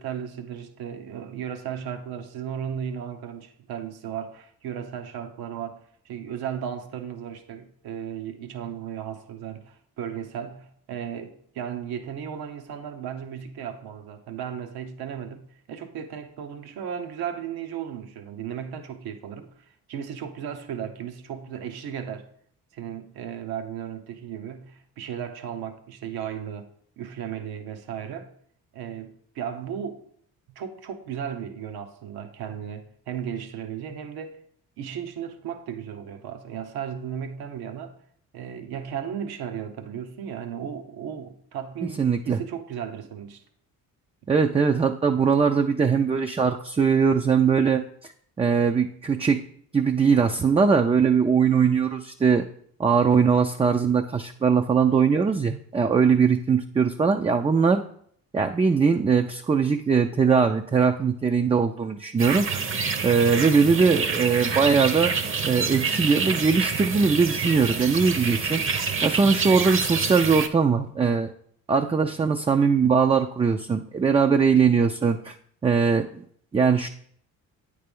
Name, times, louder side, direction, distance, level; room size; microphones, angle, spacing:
voice 1, 0.0-22.3 22.7-26.7 27.0-28.3 28.7-30.0 30.5-34.4 34.8-38.0 38.3-43.4, right 8 dB, 80° right, 1.0 m, -35 dB
voice 2, 42.0-42.4 44.3-48.1 48.4-49.4 49.7-52.5 52.8-57.8 58.3-62.6 63.0-65.1 65.4-68.7 69.0-71.3 71.7-75.3 75.6-76.2 76.5-76.9, right 5 dB, 15° right, 0.4 m, -21 dB
sound 1, 62.2-70.5, right 5 dB, 35° right, 0.8 m, -27 dB
8.7 x 3.4 x 5.3 m
supercardioid pair, 70°, 38 cm